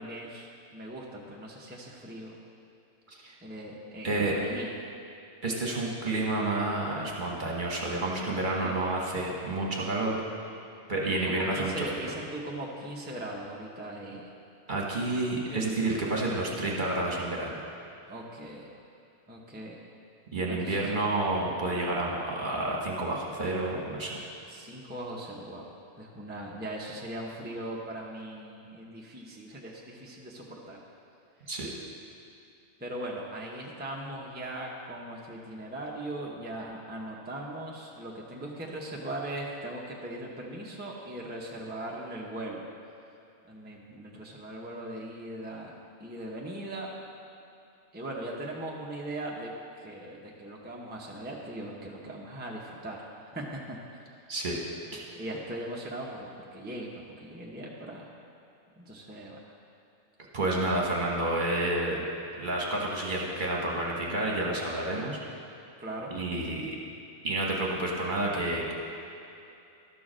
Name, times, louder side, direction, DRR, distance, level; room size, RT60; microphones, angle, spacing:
voice 1, 0.0-2.4 3.4-4.7 8.6-8.8 11.2-14.3 18.1-18.7 19.3-19.8 20.5-21.1 24.5-25.7 26.0-30.8 32.8-42.6 43.5-46.9 47.9-49.5 49.8-54.0 55.1-58.1 58.8-59.4 65.8-66.1, right 1 dB, 10° right, -3 dB, 0.8 m, -39 dB
voice 2, 5.4-10.2 10.9-12.1 14.7-17.6 20.3-24.2 31.5-31.7 54.3-54.6 54.9-55.1 60.3-62.0 62.4-65.2 66.1-66.8 67.2-68.7, right 2 dB, 45° right, -2 dB, 1.3 m, -30 dB
12.5 x 4.7 x 6.1 m, 2.7 s
omnidirectional pair, 1.2 m